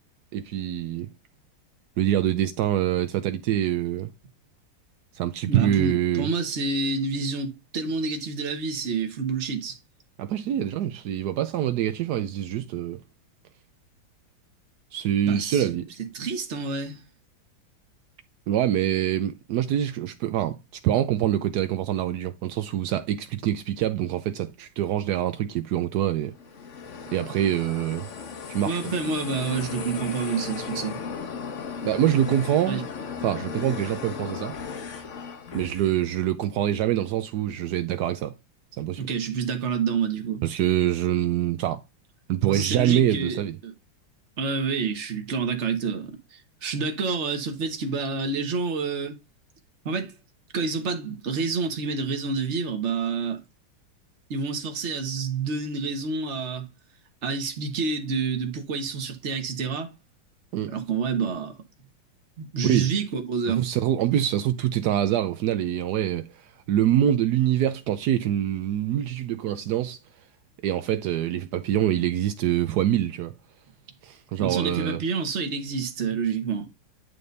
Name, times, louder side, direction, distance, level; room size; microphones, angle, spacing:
voice 1, 0.3-1.1 2.0-4.1 5.1-6.3 10.2-13.0 14.9-15.9 18.5-20.5 20.8-26.3 27.1-28.1 28.5-28.8 31.8-32.8 33.2-34.6 35.5-38.3 38.7-39.1 40.4-41.8 42.3-43.5 60.5-60.7 62.6-62.9 63.5-70.0 70.6-73.3 74.0-75.0, right 11 dB, 80° right, 0.9 m, -25 dB
voice 2, 5.4-9.8 15.3-15.7 16.1-17.0 28.6-31.0 32.7-32.8 39.0-40.4 42.5-43.7 44.4-49.2 49.8-50.1 50.5-53.4 54.3-56.7 57.2-59.9 60.7-61.6 62.4-63.7 74.4-76.7, right 5 dB, 40° right, 1.2 m, -28 dB
sound 1, 26.3-36.1, left 6 dB, 50° left, 0.9 m, -36 dB
9.5 x 3.5 x 4.0 m
omnidirectional pair, 2.3 m